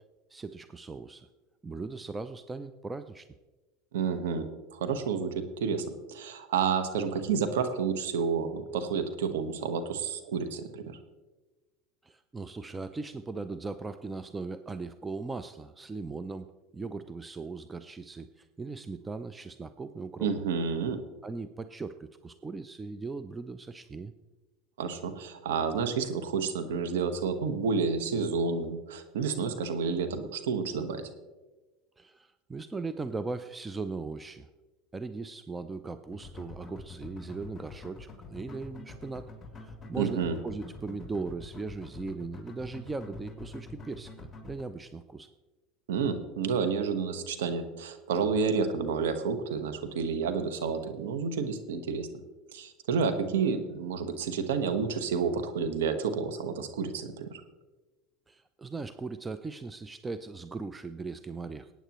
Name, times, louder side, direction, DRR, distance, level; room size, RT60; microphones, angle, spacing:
voice 1, 0.3-1.3 1.6-3.3 12.0-16.5 16.7-20.3 21.2-24.1 32.0-34.5 34.9-39.3 39.6-45.3 58.3-61.7, right 3 dB, 15° right, 10 dB, 0.5 m, -38 dB
voice 2, 3.9-11.0 20.2-21.0 24.8-31.1 40.0-40.3 45.9-52.1 52.5-57.4, right 5 dB, 85° right, 7 dB, 1.3 m, -30 dB
sound 1, 36.1-44.6, left 3 dB, 15° left, 3.3 m, -46 dB
19.0 x 9.1 x 3.1 m, 1.2 s
supercardioid pair, 100°, 0 cm